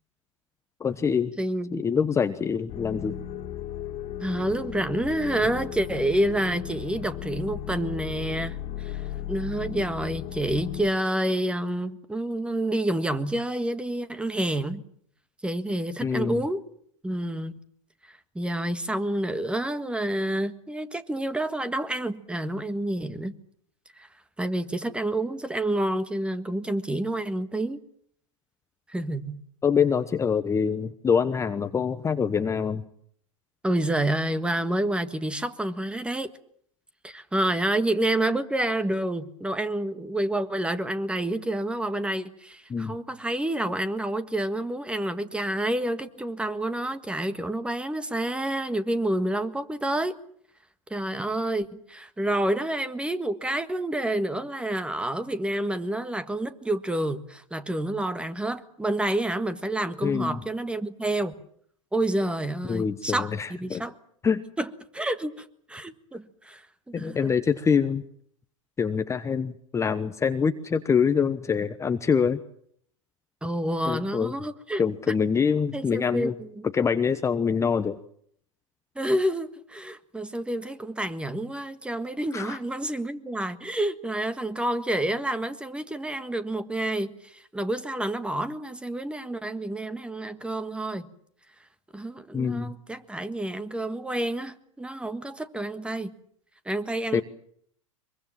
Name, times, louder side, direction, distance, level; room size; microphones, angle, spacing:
voice 1, 0.8-1.3 1.7-3.2 16.0-16.4 29.6-32.8 42.7-43.0 60.0-60.4 62.7-63.8 64.2-64.4 66.9-68.0 68.8-72.4 73.9-74.3 74.8-76.3 76.6-78.0 82.3-82.6 92.3-92.7 97.1-97.2, left 6 dB, 15° left, 1.1 m, -25 dB
voice 2, 1.4-1.8 4.2-14.8 15.4-16.6 17.0-17.5 18.3-23.4 24.0-24.1 24.4-27.8 28.9-29.4 33.6-36.3 37.0-50.2 50.9-61.3 61.9-63.9 64.6-67.3 73.4-74.8 75.7-76.7 78.9-91.1 91.9-96.2 96.6-97.2, right 1 dB, 5° right, 1.6 m, -29 dB
sound 1, 2.7-10.9, left 11 dB, 40° left, 2.6 m, -35 dB
24.0 x 23.0 x 7.5 m
hypercardioid pair, 100°, 18 cm